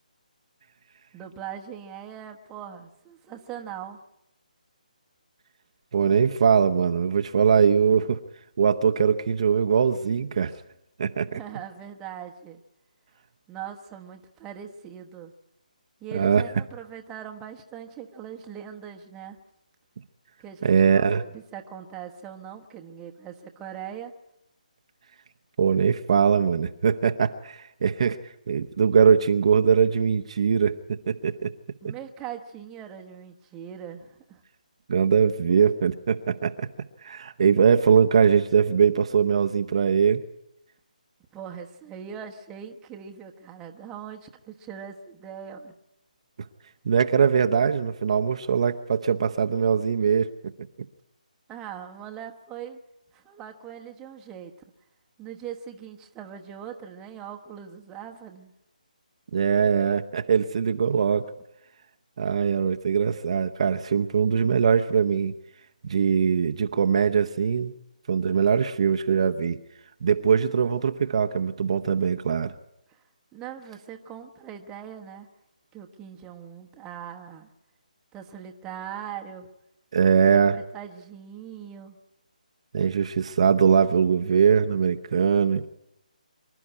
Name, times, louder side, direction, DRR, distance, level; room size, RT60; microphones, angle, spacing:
voice 1, 1.1-4.0 10.5-10.6 11.3-12.6 13.5-15.3 16.0-19.4 20.4-24.1 31.8-34.4 41.3-45.7 51.5-52.8 53.1-54.5 55.2-58.5 72.9-73.0 73.3-75.3 75.7-77.5 78.1-79.5 80.3-82.0, right 9 dB, 10° right, 2 dB, 1.1 m, -40 dB
voice 2, 5.9-8.2 8.6-10.6 11.0-11.4 16.1-16.4 20.6-21.2 25.6-28.2 28.5-31.5 31.8-31.9 34.9-36.7 37.0-40.2 46.8-50.3 59.3-61.3 62.2-65.4 65.8-67.7 68.1-69.6 70.0-72.5 79.9-80.6 82.7-85.6, right 6 dB, 45° right, 6 dB, 0.8 m, -21 dB
25.5 x 12.0 x 9.7 m, 0.85 s
hypercardioid pair, 160°, 4 cm